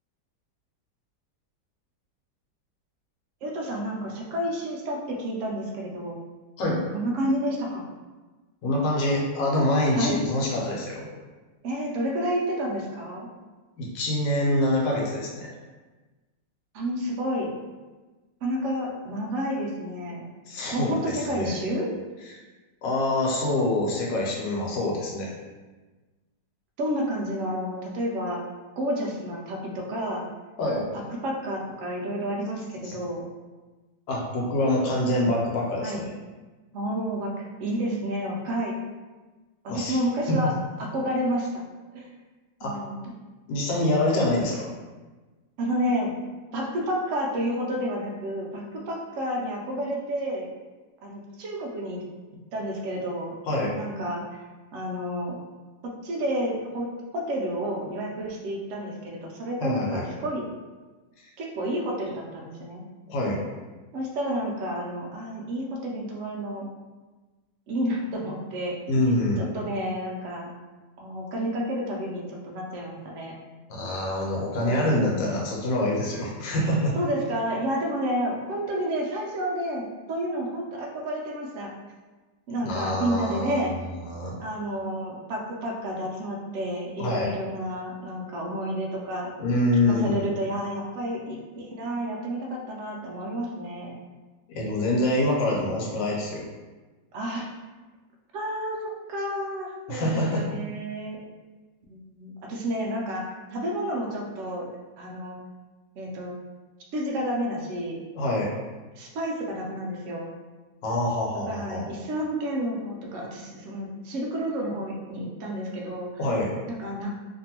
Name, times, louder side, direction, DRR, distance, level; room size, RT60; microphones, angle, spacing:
voice 1, 3.4-6.2 6.9-7.9 9.9-10.2 11.6-13.3 16.7-17.5 18.4-20.3 20.7-21.9 26.8-28.5 28.8-30.2 30.9-33.2 35.8-36.1 36.7-38.7 39.6-40.5 40.8-41.6 41.9-42.1 42.6-43.1 45.6-46.1 46.5-50.5 51.0-52.0 52.5-53.3 53.7-54.2 54.7-55.4 55.8-60.5 61.4-62.8 63.9-66.7 67.7-70.5 71.0-73.3 74.5-75.3 77.0-81.7 82.5-83.7 84.4-89.3 89.9-93.9 97.1-97.5 98.3-101.2 101.9-103.2 103.5-104.7 105.0-105.4 106.0-106.3 106.9-108.0 109.0-110.3 111.5-116.1 116.7-117.1, equal, 80° right, -2 dB, 0.6 m, -30 dB
voice 2, 8.6-11.1 13.8-15.5 20.5-21.6 22.8-25.3 30.6-30.9 32.8-33.0 34.1-36.1 39.7-40.0 40.3-40.4 42.6-42.8 43.5-44.7 53.5-53.7 59.6-60.0 63.1-63.4 68.9-69.4 73.7-76.9 82.6-83.6 84.0-84.4 87.0-87.3 89.4-90.2 94.5-96.5 99.9-100.4 108.1-108.5 110.8-111.9 116.2-116.5, left 1 dB, 90° left, -3 dB, 1.4 m, -25 dB
2.9 x 2.6 x 2.8 m, 1.2 s
omnidirectional pair, 1.9 m